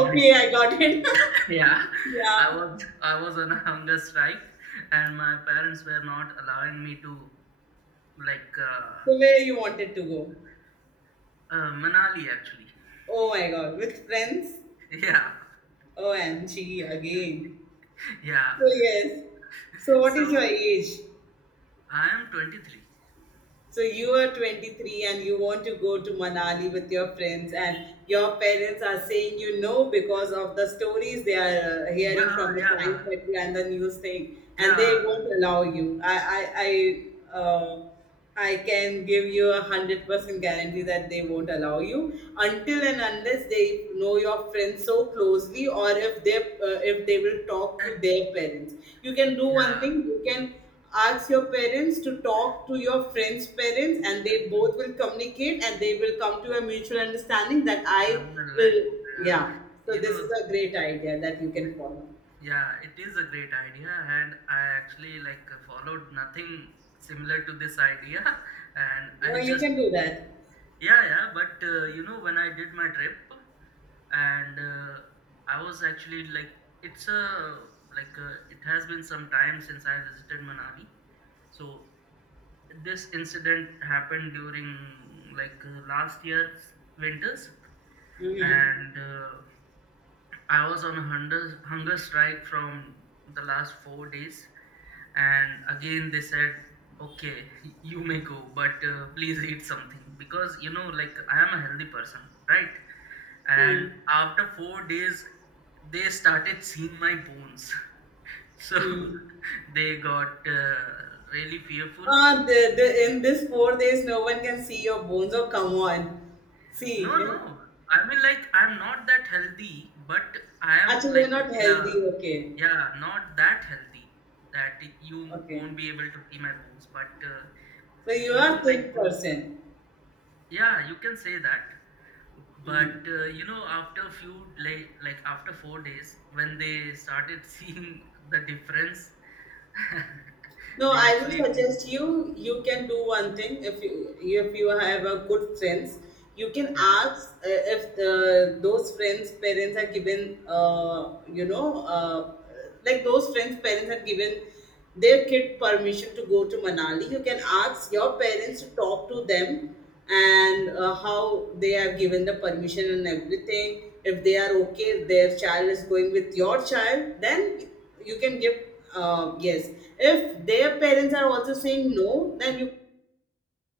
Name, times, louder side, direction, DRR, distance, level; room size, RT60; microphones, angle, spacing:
voice 1, 0.0-1.2 2.1-2.5 9.1-10.3 13.1-14.4 16.0-17.5 18.6-19.1 19.9-21.0 23.8-27.8 28.1-34.2 34.6-37.0 37.3-37.8 38.4-42.1 42.4-48.7 49.0-50.5 50.9-58.2 58.5-58.8 59.2-59.5 59.9-62.1 69.2-70.1 88.2-88.5 97.2-97.3 103.6-103.8 108.8-109.1 112.1-116.1 116.8-117.3 120.9-122.5 125.3-125.7 128.1-129.5 132.7-132.9 140.8-145.8 146.4-147.1 147.4-154.4 155.0-159.6 160.1-163.7 164.0-167.6 168.0-168.5 168.9-169.6 170.0-172.7, right 2 dB, 5° right, 2 dB, 0.4 m, -24 dB
voice 2, 1.1-7.3 8.2-9.1 10.5-10.6 11.5-13.1 14.9-15.3 16.8-17.3 18.0-18.6 19.5-20.4 21.9-22.8 32.1-33.1 34.6-35.1 47.8-47.9 49.5-49.9 58.1-58.7 59.1-59.5 59.9-60.2 62.4-66.7 67.1-69.6 70.8-73.4 74.1-75.1 75.5-76.4 76.8-80.9 81.6-81.8 82.7-86.5 87.0-87.5 88.1-89.4 90.5-92.9 93.4-96.5 97.2-105.2 105.8-107.9 108.2-109.0 109.4-112.1 116.9-120.3 120.6-121.2 121.6-121.9 122.6-124.0 124.5-127.8 128.3-129.1 130.5-131.7 132.0-132.2 132.7-136.0 136.3-138.0 138.3-138.9 139.2-140.2 140.6-141.7 146.7-147.0 157.4-157.5, right 6 dB, 75° right, 6 dB, 0.4 m, -28 dB
6.5 x 2.3 x 2.4 m, 0.78 s
head